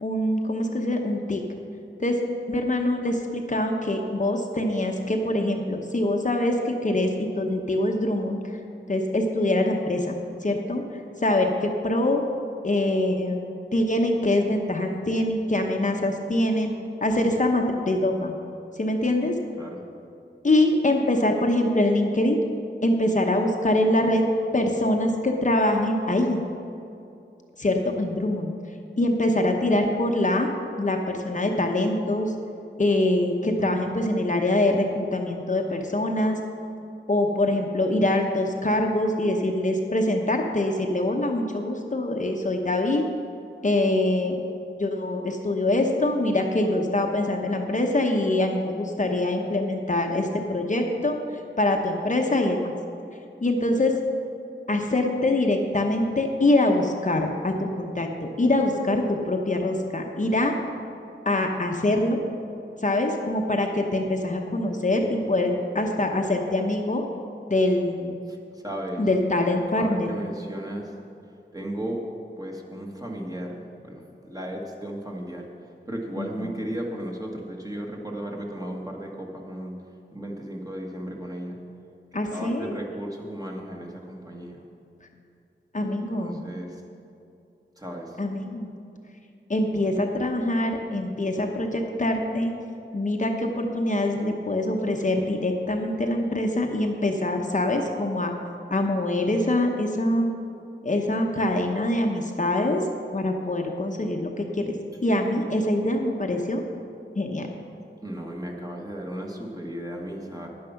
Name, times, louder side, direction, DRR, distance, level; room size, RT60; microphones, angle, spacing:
voice 1, 0.0-1.4 2.0-2.2 2.5-8.6 8.9-12.2 12.6-16.7 17.0-18.3 18.7-19.4 20.4-22.4 22.8-24.2 24.5-26.4 27.6-28.5 29.0-30.5 30.8-32.3 32.8-36.4 37.1-43.1 43.6-44.4 44.8-52.7 53.4-54.0 54.7-60.5 61.2-62.2 62.8-67.0 67.5-68.2 69.0-70.1 76.2-76.5 82.1-82.8 85.7-86.4 88.2-88.7 89.5-92.5 92.9-98.3 98.7-100.3 100.8-102.9 103.1-104.7 105.0-106.6 107.1-107.5, left 1 dB, 40° left, 2 dB, 1.0 m, -24 dB
voice 2, 68.3-69.0 69.8-70.9 71.5-72.0 72.4-75.5 75.9-79.8 80.1-81.6 82.1-84.6 85.8-86.8 87.8-88.2 108.0-110.5, right 1 dB, 20° right, -1 dB, 1.7 m, -35 dB
10.5 x 10.0 x 5.9 m, 2.6 s
wide cardioid pair, 90°, 20 cm